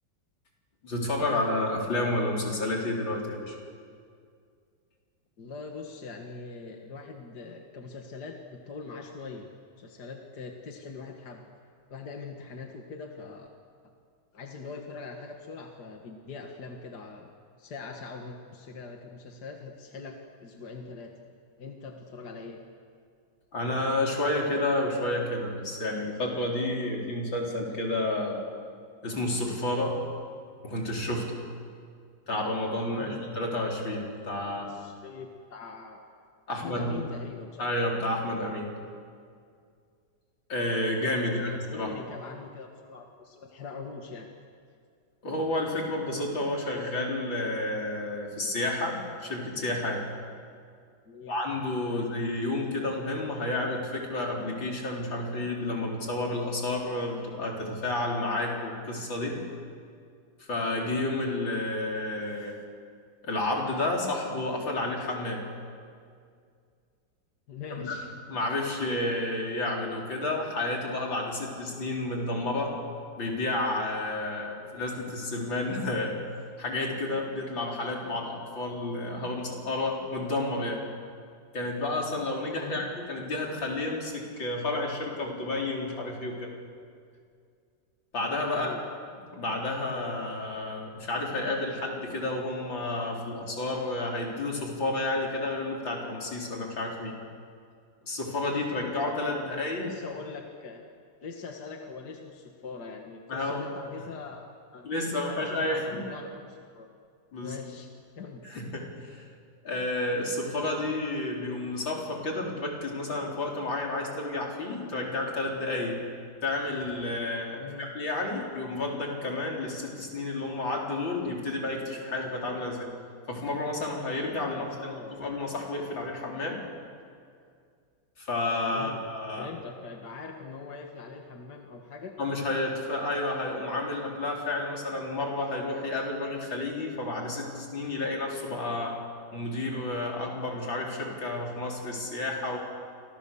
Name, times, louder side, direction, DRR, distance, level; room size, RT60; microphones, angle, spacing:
voice 1, 0.8-3.6 23.5-28.4 29.0-30.0 30.6-31.4 32.3-34.7 36.5-37.0 37.6-38.8 40.5-41.9 45.2-50.1 51.3-59.4 60.5-62.6 63.2-65.5 67.8-68.0 68.3-72.8 73.2-76.2 76.6-80.8 81.5-86.5 88.1-88.7 89.3-97.1 98.0-99.9 103.3-103.7 104.8-106.1 107.3-107.6 108.4-109.2 109.7-116.0 116.4-122.9 123.3-126.6 128.2-129.5 132.2-139.0 139.3-142.6, left 2 dB, 85° left, -1 dB, 5.2 m, -30 dB
voice 2, 5.4-9.5 9.8-11.4 11.9-13.5 14.3-17.3 17.6-21.2 21.6-22.6 32.9-33.2 34.6-36.1 36.5-37.7 41.2-44.3 51.1-51.3 51.9-52.1 67.5-68.1 74.6-74.8 82.6-82.9 88.5-88.9 99.8-100.8 101.2-106.9 107.4-108.4 117.6-117.9 124.5-125.2 128.7-129.1 129.4-132.1, left 4 dB, 60° left, 2 dB, 2.2 m, -42 dB
29.5 x 25.0 x 7.1 m, 2.2 s
omnidirectional pair, 2.0 m